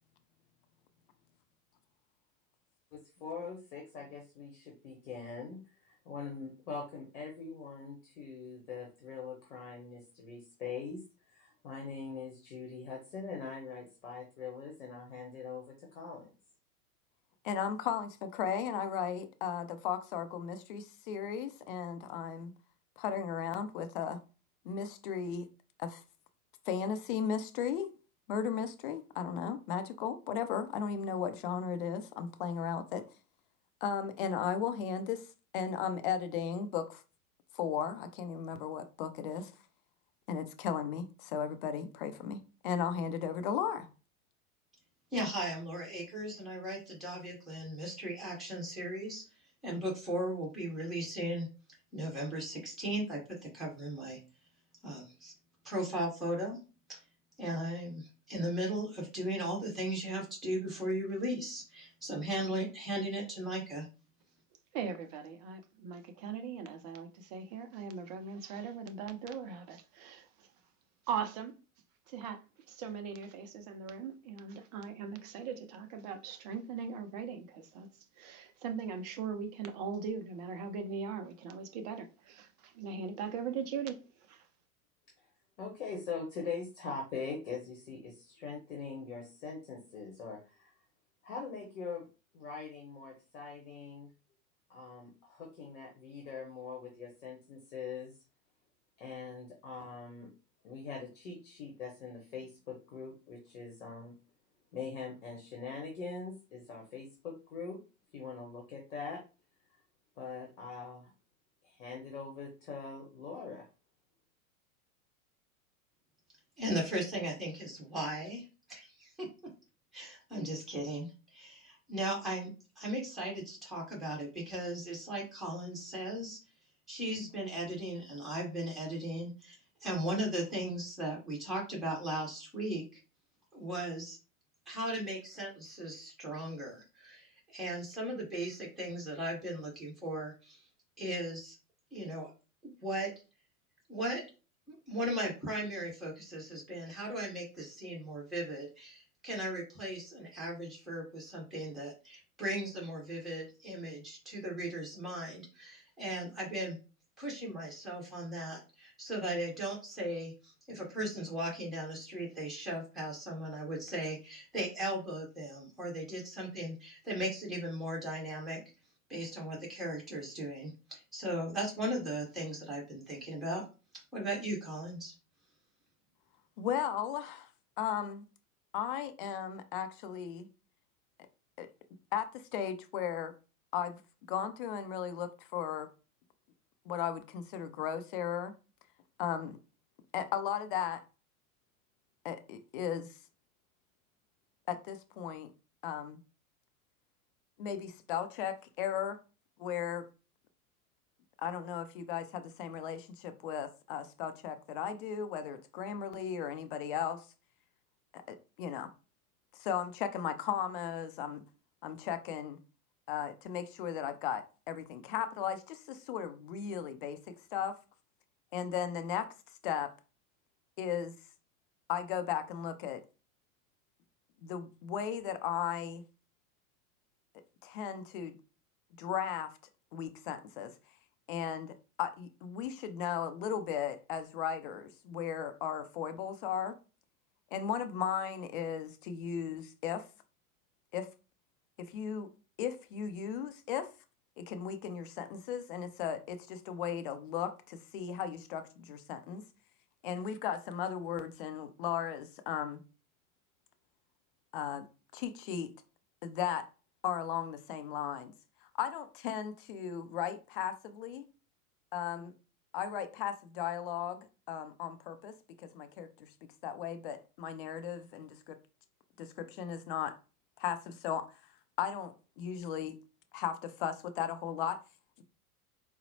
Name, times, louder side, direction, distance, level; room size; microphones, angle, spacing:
voice 1, 2.9-16.3 85.6-90.7 91.2-92.1 92.3-94.1 94.7-98.1 99.0-100.3 100.6-104.1 104.7-107.8 108.1-109.2 110.2-111.1 111.6-113.7, left 5 dB, 55° left, 0.9 m, -43 dB
voice 2, 17.4-22.5 23.0-24.2 24.6-25.5 25.8-26.0 26.7-27.9 28.3-33.1 33.8-35.3 35.5-37.0 37.5-39.5 40.3-43.9 176.6-177.5 177.8-178.2 178.7-180.5 181.6-181.7 182.1-183.3 183.7-184.0 184.3-185.9 186.9-188.5 189.2-189.6 190.1-191.0 192.2-193.1 194.7-195.5 195.8-196.2 197.6-199.2 199.6-200.1 201.4-207.2 208.3-208.9 209.6-211.4 211.8-212.6 213.1-217.8 218.5-219.3 219.6-219.9 220.8-221.1 221.9-223.0 224.4-226.0 227.6-228.4 229.0-229.5 229.9-230.7 231.3-236.8 237.5-240.0 240.9-241.1 241.8-242.3 242.6-243.9 244.4-249.4 250.0-252.8 254.5-254.9 255.1-255.7 256.2-256.7 257.0-258.3 258.8-261.3 261.9-262.3 262.7-266.3 266.6-268.6 269.2-270.1 270.6-271.4 271.8-273.0 273.3-274.8, left 9 dB, 40° left, 0.5 m, -36 dB
voice 3, 45.1-49.2 49.6-51.5 51.9-54.2 54.8-55.3 55.6-56.6 56.9-57.0 57.4-63.9 116.6-118.4 118.7-119.3 119.9-121.1 121.3-126.4 126.9-132.8 133.5-134.2 134.7-140.6 141.0-141.5 141.9-142.3 142.8-143.1 143.9-144.2 144.7-156.8 157.2-168.6 169.1-173.6 174.1-175.1, right 1 dB, ahead, 1.1 m, -37 dB
voice 4, 64.7-70.5 71.1-71.5 72.1-72.4 72.7-77.9 78.2-84.5, right 6 dB, 30° right, 0.4 m, -40 dB
3.9 x 2.1 x 2.7 m
figure-of-eight pair, 95°, 43 cm